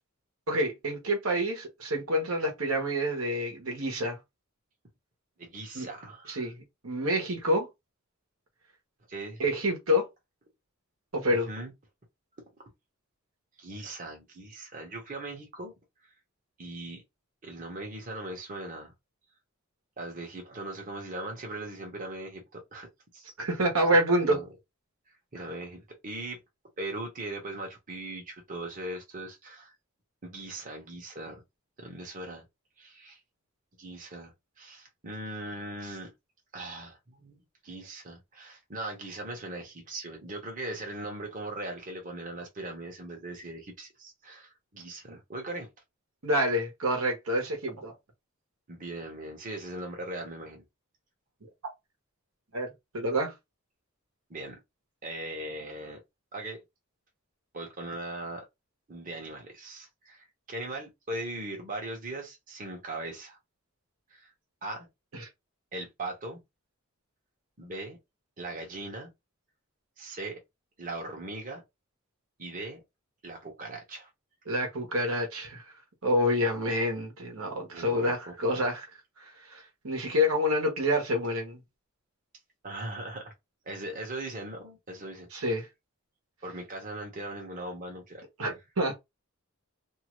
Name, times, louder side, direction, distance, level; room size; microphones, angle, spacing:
voice 1, 0.5-4.2 5.7-5.9 6.3-6.5 6.8-7.7 9.4-10.1 11.1-11.5 23.4-24.4 46.2-47.9 52.5-52.7 52.9-53.3 65.2-65.3 74.5-75.6 76.0-78.8 79.2-79.3 79.5-81.6 85.3-85.7 88.4-89.0, equal, 75° right, 1.1 m, -27 dB
voice 2, 5.4-6.5 9.1-9.4 11.3-11.7 13.6-15.7 16.6-17.0 17.4-18.9 20.0-22.9 23.1-23.6 24.2-24.4 25.1-26.4 26.8-29.7 30.2-31.4 31.8-32.4 32.8-33.2 33.8-36.1 36.5-45.7 48.7-50.6 54.3-54.6 55.0-56.0 56.3-56.6 57.5-58.4 58.9-63.4 64.1-64.3 64.6-64.9 65.7-66.4 67.6-68.0 68.4-69.1 70.0-70.4 70.8-71.6 72.4-72.8 73.2-74.1 77.7-78.6 82.6-83.3 83.6-85.6 86.4-88.2, right 2 dB, 40° right, 1.0 m, -39 dB
2.7 x 2.5 x 3.1 m
head